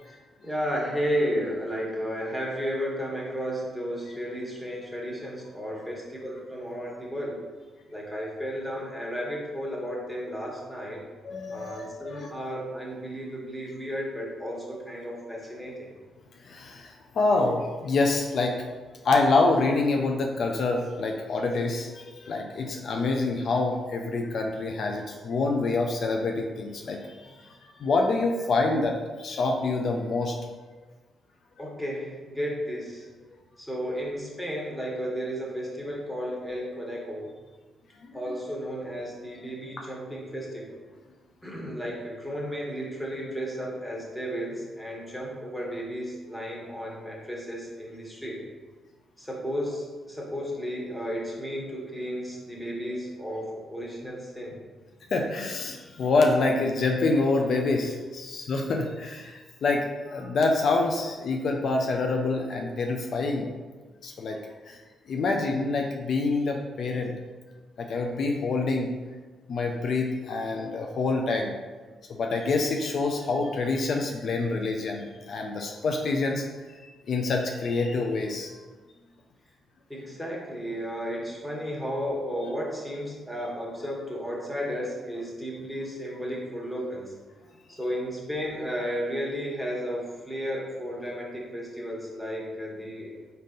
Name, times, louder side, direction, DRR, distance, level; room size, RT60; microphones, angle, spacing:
voice 1, 0.0-7.4 7.9-11.0 11.5-15.9 31.6-33.0 33.6-37.3 38.1-40.8 41.4-48.4 49.2-54.6 79.9-87.1 87.7-93.2, equal, 5° left, -3 dB, 1.3 m, -33 dB
voice 2, 11.2-12.3 16.4-18.7 19.0-30.4 55.1-63.5 64.0-64.4 64.7-64.8 65.1-67.2 67.8-68.9 69.5-71.5 72.1-78.5, left 3 dB, 65° left, 2 dB, 0.4 m, -26 dB
3.7 x 2.7 x 3.8 m, 1.3 s
supercardioid pair, 55°, 0 cm